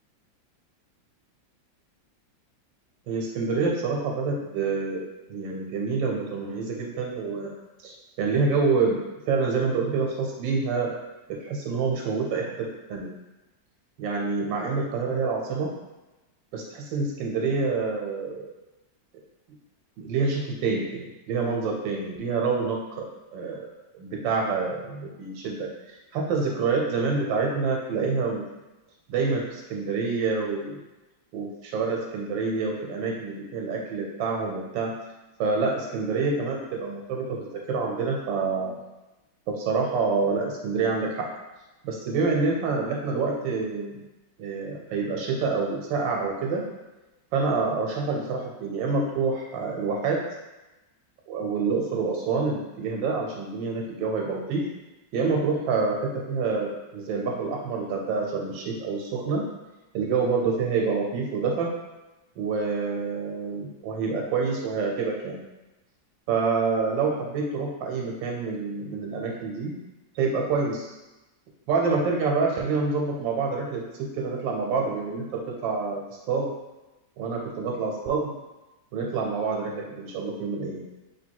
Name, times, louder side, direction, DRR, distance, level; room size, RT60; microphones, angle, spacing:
voice 1, 3.1-5.0 5.3-7.5 7.8-9.0 9.3-10.9 11.3-13.1 14.0-15.7 16.5-18.5 20.0-23.1 23.3-23.7 23.9-28.4 29.1-30.8 31.3-34.9 35.4-38.8 39.5-41.3 41.8-44.0 44.4-46.6 47.3-50.2 51.3-54.6 55.1-59.5 59.9-61.7 62.4-65.4 66.3-69.7 70.2-70.9 71.7-76.0 76.3-76.5 77.2-78.3 78.9-80.8, right 4 dB, 80° right, -1 dB, 1.3 m, -27 dB
3.2 x 2.7 x 4.5 m, 1.1 s
omnidirectional pair, 2.0 m